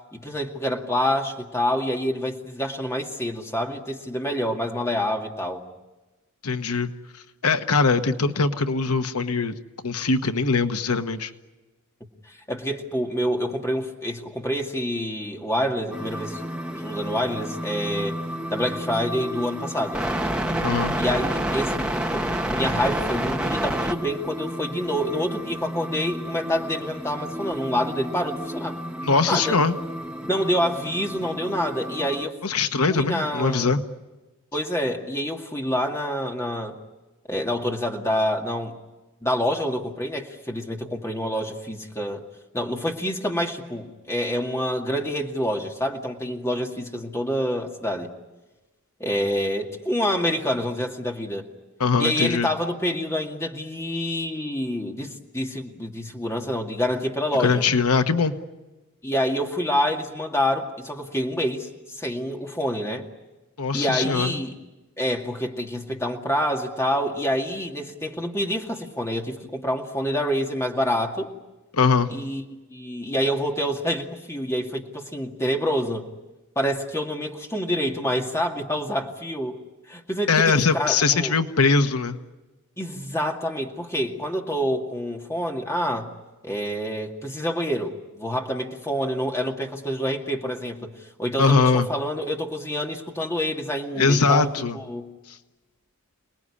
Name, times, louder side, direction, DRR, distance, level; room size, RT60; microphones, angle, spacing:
voice 1, 0.1-5.6 12.5-16.4 16.7-18.2 18.5-20.0 21.0-28.8 29.3-29.6 30.3-32.3 32.8-33.7 34.5-36.8 37.3-38.8 39.2-42.2 42.5-48.1 49.0-51.5 52.0-57.6 59.0-63.1 63.7-64.5 65.0-71.3 72.1-72.4 72.7-76.1 76.6-79.6 79.9-81.3 82.8-86.1 86.4-90.9 91.2-95.1, equal, 10° left, 1 dB, 2.2 m, -27 dB
voice 2, 6.4-6.9 7.4-9.5 9.8-11.3 20.6-20.9 29.0-29.8 32.4-33.8 51.8-52.5 57.4-58.3 63.6-64.4 71.7-72.1 80.3-82.2 91.4-91.9 94.0-94.8 95.3-95.4, left 4 dB, 85° left, 8 dB, 1.2 m, -21 dB
sound 1, 15.9-32.3, right 1 dB, 5° right, 1.5 m, -30 dB
28.5 x 19.5 x 10.0 m, 1.1 s
head